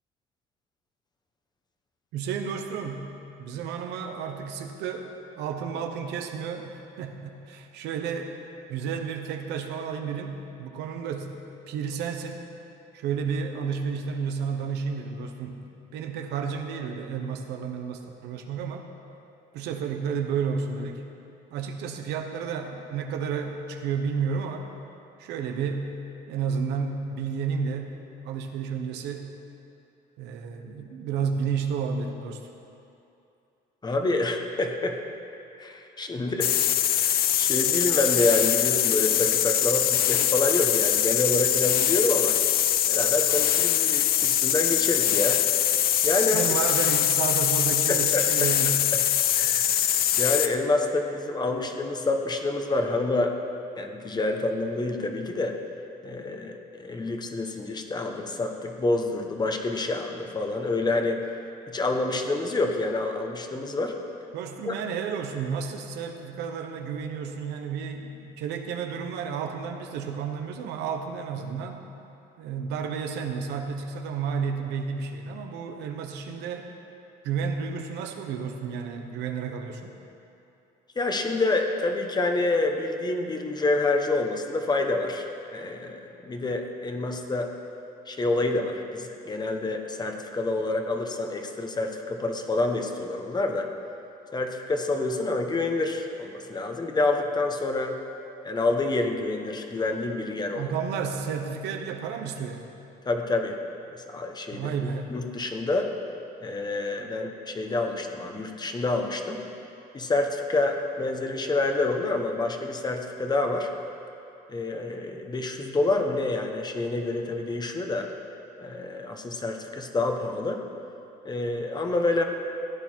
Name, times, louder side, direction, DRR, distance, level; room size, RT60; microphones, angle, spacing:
voice 1, 2.1-3.1 3.4-8.4 8.7-11.4 11.7-12.4 12.9-15.6 15.9-18.8 19.5-21.0 21.5-24.7 25.2-25.9 26.3-28.0 28.2-29.3 30.2-32.4 46.2-48.8 64.3-71.8 72.4-76.7 77.2-79.9 100.5-102.7 104.5-105.1, right 6 dB, 85° right, 5 dB, 1.1 m, -31 dB
voice 2, 33.8-35.0 35.6-42.4 42.9-45.4 46.0-46.4 47.9-48.5 49.3-53.4 53.8-55.6 56.0-61.3 61.7-64.0 64.6-64.7 81.0-87.5 88.1-93.7 94.3-98.0 98.4-100.7 103.0-103.6 103.9-105.9 106.4-109.4 109.9-113.7 114.5-118.1 118.6-120.6 121.2-122.2, left 2 dB, 25° left, 4 dB, 1.1 m, -27 dB
sound 1, 36.4-50.5, left 11 dB, 65° left, 0.6 m, -23 dB
15.5 x 9.7 x 4.5 m, 2.8 s
cardioid pair, 110°, 17 cm